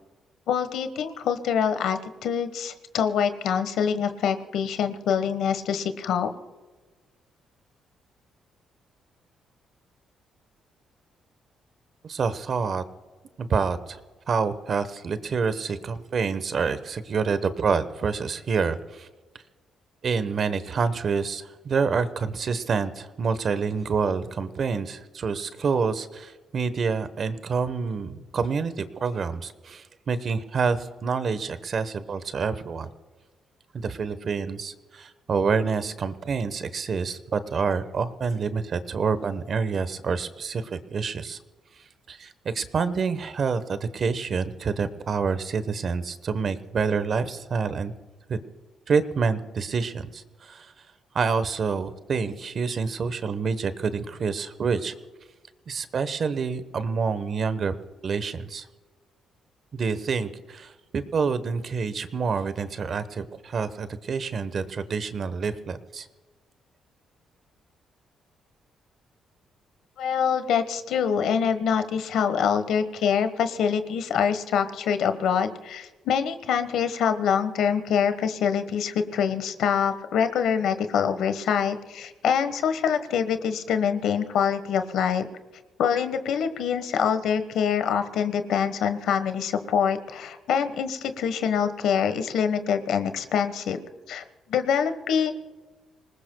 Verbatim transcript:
Well, do you think cultural attitudes toward counseling affect patient willingness to seek help? Also thought about how health literacy campaigns are executed abroad versus here. In many countries, there are consistent multilingual campaigns through schools, media, and com- community programs, making health knowledge accessible to everyone. In the Philippines, awareness campaigns exist but are often limited to urban areas or specific issues. Expanding health education could empower citizens to make better lifestyle and treat- treatment decisions. I also think using social media could increase reach, especially among younger populations. Do you think people would engage more with interactive health education than traditional leaflets? Well, that's true, and I've noticed how elder care facilities are structured abroad. Many countries have long term care facilities with trained staff, regular medical oversight, and social activities to maintain quality of life. Well, in the Philippines, elder care often depends on family support, and institutional care is limited and expensive. Developing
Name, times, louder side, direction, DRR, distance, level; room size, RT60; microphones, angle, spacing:
voice 1, 0.5-6.3 70.0-85.2 85.8-93.8 94.1-94.2 94.5-95.3, left 7 dB, 80° left, 9 dB, 1.3 m, -25 dB
voice 2, 12.0-12.8 13.4-14.0 14.3-19.1 20.0-32.9 33.7-41.4 42.1-47.9 48.3-48.4 48.9-50.7 51.1-54.9 55.7-57.7 58.0-58.7 59.7-66.1, right 5 dB, 50° right, 13 dB, 1.1 m, -27 dB
26.5 x 19.5 x 2.3 m, 1.3 s
cardioid pair, 90°, 0 cm